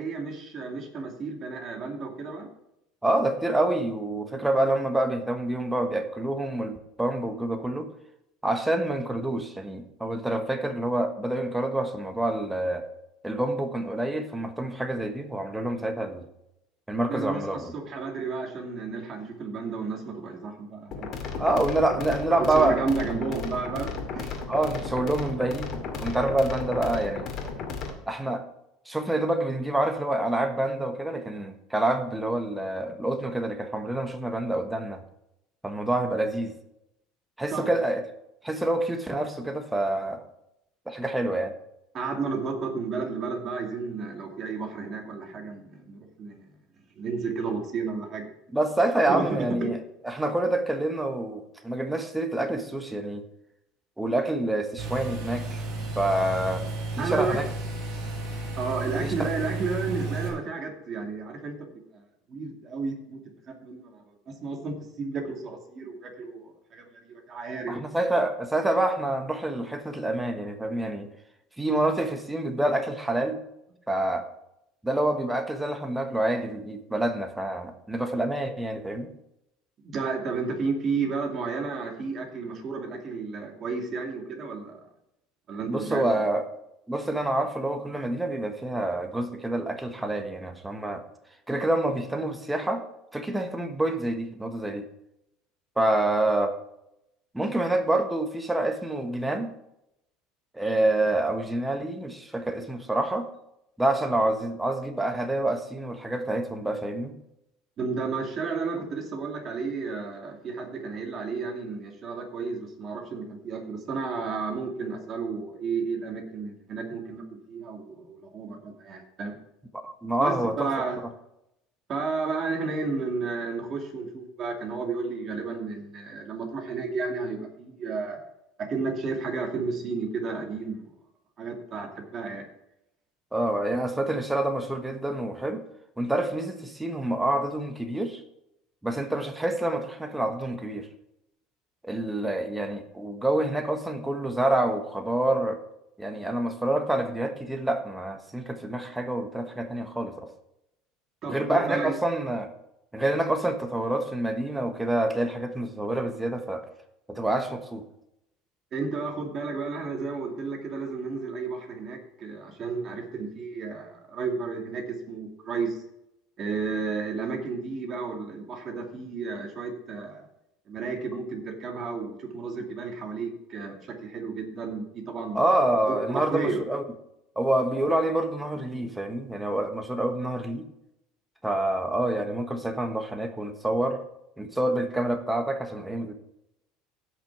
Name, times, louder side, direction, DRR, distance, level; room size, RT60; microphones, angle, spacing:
voice 1, 0.0-2.5 17.1-21.5 22.3-24.4 37.5-37.7 41.9-46.4 47.0-48.3 49.1-49.7 57.0-57.4 58.6-61.7 61.9-62.0 62.3-63.2 63.5-67.8 79.9-84.8 85.5-86.2 107.8-119.4 120.2-121.0 121.9-128.2 128.6-130.9 131.4-132.5 151.2-151.9 158.7-165.8 166.4-170.3 170.7-175.5 175.9-176.6, right 4 dB, 35° right, 2 dB, 2.5 m, -32 dB
voice 2, 3.0-7.9 8.4-12.8 13.2-16.3 16.9-17.6 21.4-22.8 24.5-27.3 28.1-28.4 28.9-35.0 35.6-36.5 37.4-38.0 38.4-40.2 40.9-41.5 48.5-49.8 50.0-53.2 54.0-55.6 55.9-56.7 56.9-57.5 59.0-59.1 67.7-71.1 71.6-73.4 73.9-74.3 74.8-79.1 85.7-86.4 86.9-91.0 91.5-92.8 93.1-94.8 95.8-96.5 97.3-99.5 100.5-103.3 103.8-107.1 119.8-120.7 133.3-135.6 136.0-138.2 138.8-140.9 141.8-145.6 146.0-150.3 151.2-152.5 152.9-156.6 157.1-157.8 175.3-176.8 177.4-180.7 181.4-184.0 184.4-186.1, right 1 dB, 5° right, 5 dB, 1.3 m, -27 dB
sound 1, 20.9-27.9, left 5 dB, 45° left, 2.4 m, -34 dB
sound 2, 54.8-60.3, right 2 dB, 60° right, 4.9 m, -33 dB
16.5 x 6.0 x 4.7 m, 0.82 s
cardioid pair, 135°, 0 cm